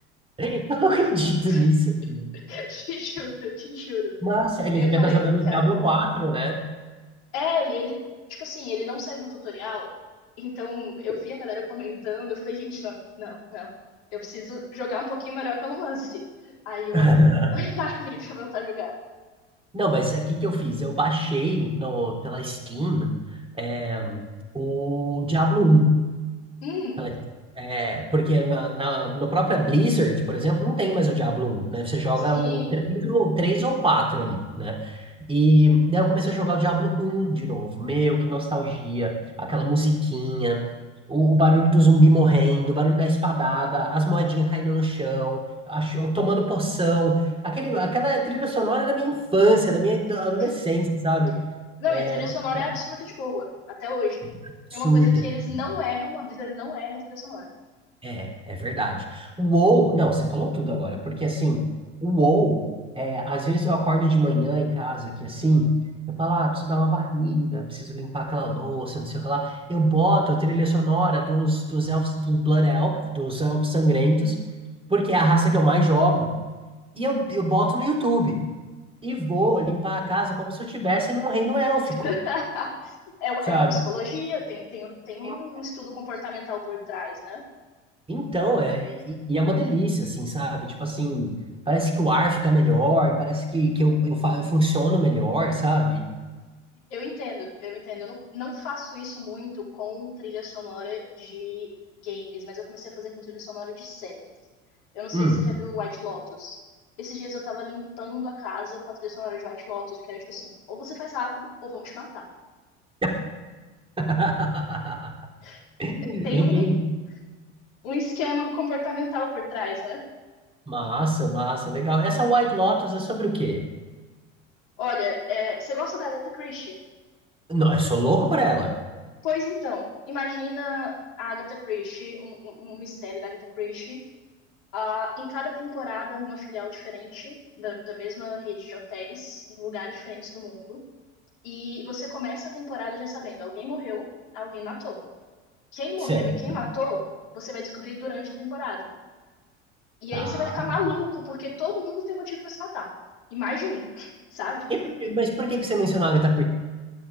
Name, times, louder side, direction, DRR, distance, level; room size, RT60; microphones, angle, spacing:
voice 1, 0.4-2.3 4.2-6.6 16.9-17.6 19.7-23.1 23.6-24.2 24.5-26.0 27.0-27.1 27.6-40.6 41.1-51.4 51.9-52.2 52.5-52.7 54.7-55.2 55.5-55.6 58.0-61.7 62.0-62.6 63.0-65.8 66.1-74.4 74.9-76.3 77.0-78.4 79.0-82.1 83.5-83.7 85.2-85.4 88.1-91.4 91.7-96.0 105.1-105.5 113.0-113.1 114.0-115.1 115.8-116.8 120.7-123.7 127.5-128.7 146.1-146.6 150.1-150.8 154.7-156.4, right 1 dB, 15° right, 1 dB, 3.9 m, -23 dB
voice 2, 2.3-4.1 4.7-5.2 5.5-5.7 7.3-8.0 8.3-9.9 10.4-13.7 14.1-16.2 16.6-17.1 17.5-18.9 26.6-27.0 32.3-32.7 50.4-50.5 51.8-54.2 54.7-57.4 82.0-82.9 83.2-87.4 96.9-101.7 102.0-104.2 104.9-106.6 107.0-112.2 115.4-115.6 116.2-116.7 117.8-120.0 124.8-126.8 129.2-134.0 134.7-140.8 141.4-144.0 144.3-145.0 145.7-147.0 147.3-148.8 150.0-152.9 153.3-154.7, left 4 dB, 60° left, -2 dB, 4.9 m, -32 dB
21.0 x 12.5 x 3.8 m, 1.3 s
hypercardioid pair, 70°, 35 cm